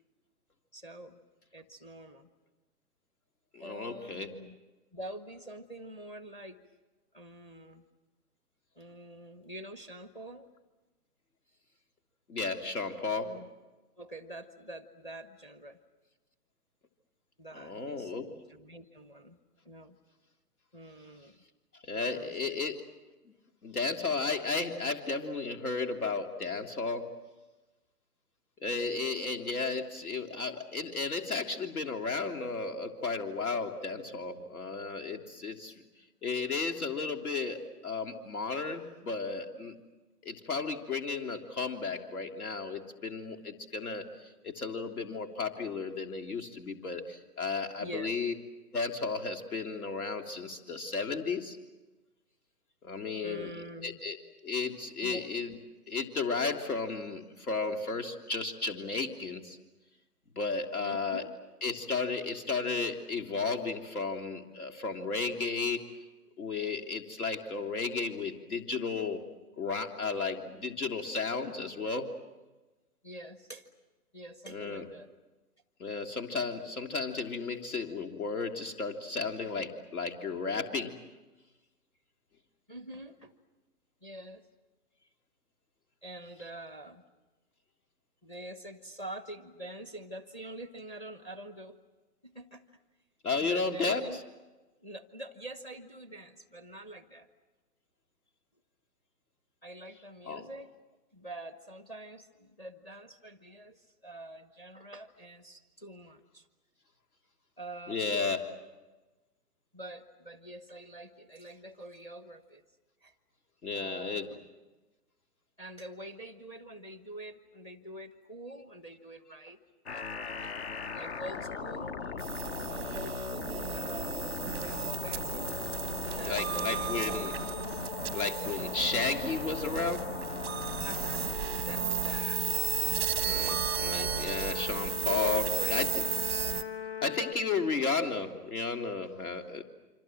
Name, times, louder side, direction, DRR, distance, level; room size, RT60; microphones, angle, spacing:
voice 1, 0.7-1.2 1.5-2.3 3.6-4.6 4.9-6.6 7.1-7.8 8.8-10.5 13.2-13.5 14.0-15.8 17.4-19.4 19.6-20.0 20.7-21.4 21.9-22.6 47.8-48.1 53.2-54.0 55.0-55.3 60.8-61.3 73.0-73.7 74.1-75.1 82.7-83.3 84.0-84.5 86.0-87.0 88.2-91.8 92.2-92.6 93.4-94.2 94.8-97.3 99.6-100.7 101.1-106.5 107.6-108.2 109.7-112.6 113.0-113.1 113.7-114.5 115.6-119.6 119.9-122.0 122.4-125.6 126.0-127.1 130.8-132.8 133.2-133.6 135.1-135.9, right 1 dB, 10° left, 11 dB, 1.0 m, -46 dB
voice 2, 3.5-4.3 12.3-13.3 17.5-18.3 21.8-22.8 23.2-23.3 23.6-27.1 28.6-35.7 36.2-39.7 40.2-44.1 44.4-48.3 48.7-51.6 52.8-53.5 53.8-54.2 54.4-55.6 55.9-59.6 60.3-61.2 61.6-65.9 66.4-69.2 69.6-72.1 74.5-74.9 75.8-81.0 93.2-94.2 100.3-100.5 107.9-108.5 113.6-114.3 126.0-127.4 128.1-130.1 133.1-135.9 137.0-139.6, left 4 dB, 65° left, 5 dB, 3.3 m, -33 dB
sound 1, 119.9-137.3, left 6 dB, 40° left, 0.9 m, -38 dB
sound 2, 122.2-136.6, right 8 dB, 15° right, 0.8 m, -34 dB
27.0 x 26.0 x 7.6 m, 1.2 s
figure-of-eight pair, 135°, 48 cm